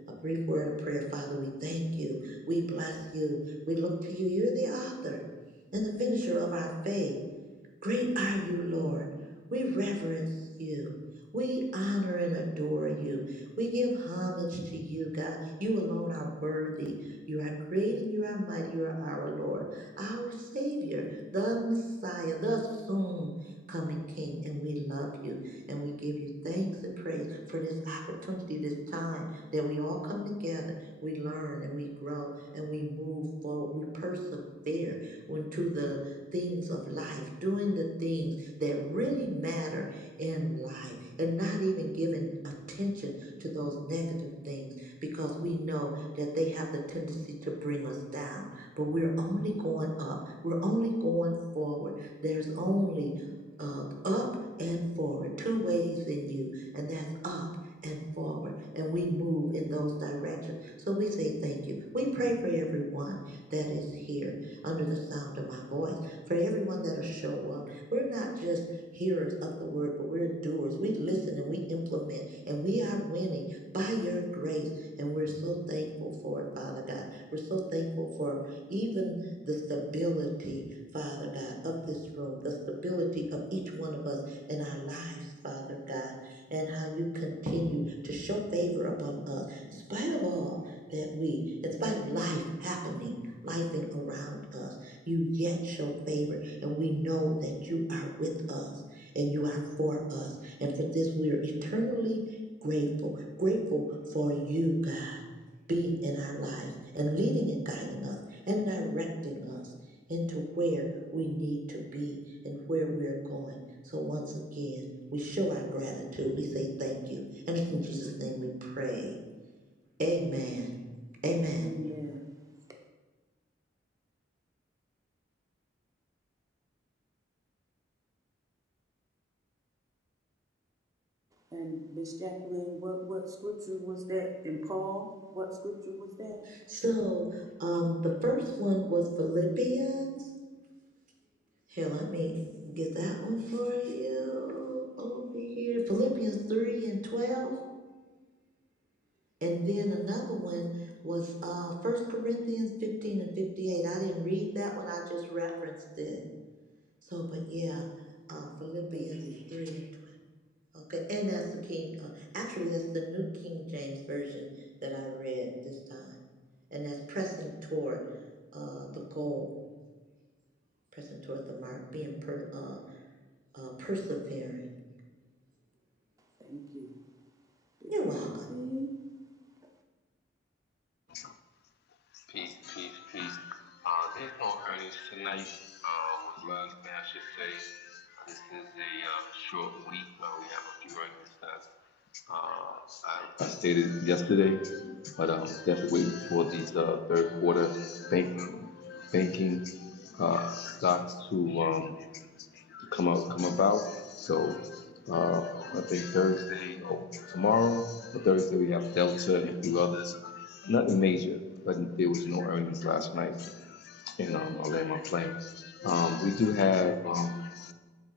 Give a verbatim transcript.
A brief word of prayer. Father, we thank you. We bless you. We look to you. You're the author and the finisher of our faith. Great are you, Lord. We reverence you. We honor and adore you. We give homage to you, God. You alone are worthy. You are great and you are mighty. You are our Lord, our Savior, the Messiah, the soon coming King. And we love you. And we give you thanks and praise for this opportunity, this time that we all come together. We learn and we grow and we move forward. We persevere into the things of life, doing the things that really matter in life, and not even giving attention to those negative things, because we know that they have the tendency to bring us down. But we're only going up. We're only going forward. There's only uh, up and forward, two ways in you, and that's up and forward, and we move in those directions. So we say thank you. We pray for everyone that is here under the sound of my voice, for everyone that will show up. We're not just hearers of the word, but we're doers. We listen and we implement, and we are winning by your grace, and we're so thankful for it, Father God. We're so thankful for even the stability, Father God, of this room, the stability of each one of us in our lives, Father God, and how you continue to show favor upon us, in spite of all that we, in spite of life happening, life around us, you yet show favor, and we know that you are with us, and you are for us, and for this we are eternally grateful, grateful for you, God, being in our lives, and leading and guiding us, and directing us into where we need to be, and where we're going. So once again, we show our gratitude. We say thank you. And it's in Jesus' name we pray. Amen. Amen. And Miss Jacqueline, what, what scripture was that? And Paul, what scripture was that? So, um, the first one was Philippians. Here, let me get that one for you over here. Philippians three and twelve. And then another one was uh, First Corinthians fifteen and fifty-eight. I didn't read that one, I just referenced it. So, but yeah, uh, Philippians three and twelve. Okay, and that's the King, uh, actually that's the New King James Version that I read this time. And that's pressing toward uh, the goal, pressing toward the mark, being per, uh, uh, persevering. Thank you. You're welcome. Peace, peace, peace. Uh, there's no earnings tonight. Um, last thing I should say. This is a uh, short week, but we have a few earnings that uh, I stated yesterday, but I'm um, definitely waiting for these uh, third quarter banking banking uh, stocks to um, come out come about. So uh, I think Thursday, oh, tomorrow or Thursday we have Delta and a few others. Nothing major, but there was no earnings last night, and um, I'll land my plane. Um, we do have. Um,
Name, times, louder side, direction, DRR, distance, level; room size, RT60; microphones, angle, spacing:
voice 1, 0.2-3.4 3.7-5.2 5.7-7.2 7.8-9.1 9.5-10.9 11.3-23.3 23.7-30.6 31.0-53.1 53.6-54.3 54.6-57.5 57.8-68.6 68.9-80.6 80.9-93.2 93.4-105.2 105.7-109.7 110.1-112.2 112.4-113.6 113.8-119.2 120.0-120.7 121.2-121.7 136.5-140.3 141.7-147.5 149.4-150.7 151.0-156.2 157.1-157.9 158.3-159.9 160.7-164.5 164.8-166.2 166.7-168.0 168.5-169.5 170.9-172.8 173.5-174.6 177.9-178.5, equal, 45° right, 2 dB, 1.0 m, -33 dB
voice 2, 121.6-122.3 131.5-136.4 158.9-159.5 176.4-176.9 177.8-177.9 178.2-178.9, equal, 20° right, 4 dB, 0.5 m, -38 dB
voice 3, 182.3-191.6 192.3-202.1 202.7-217.7, left 5 dB, 60° left, 11 dB, 0.3 m, -31 dB
7.2 x 3.9 x 3.9 m, 1.3 s
head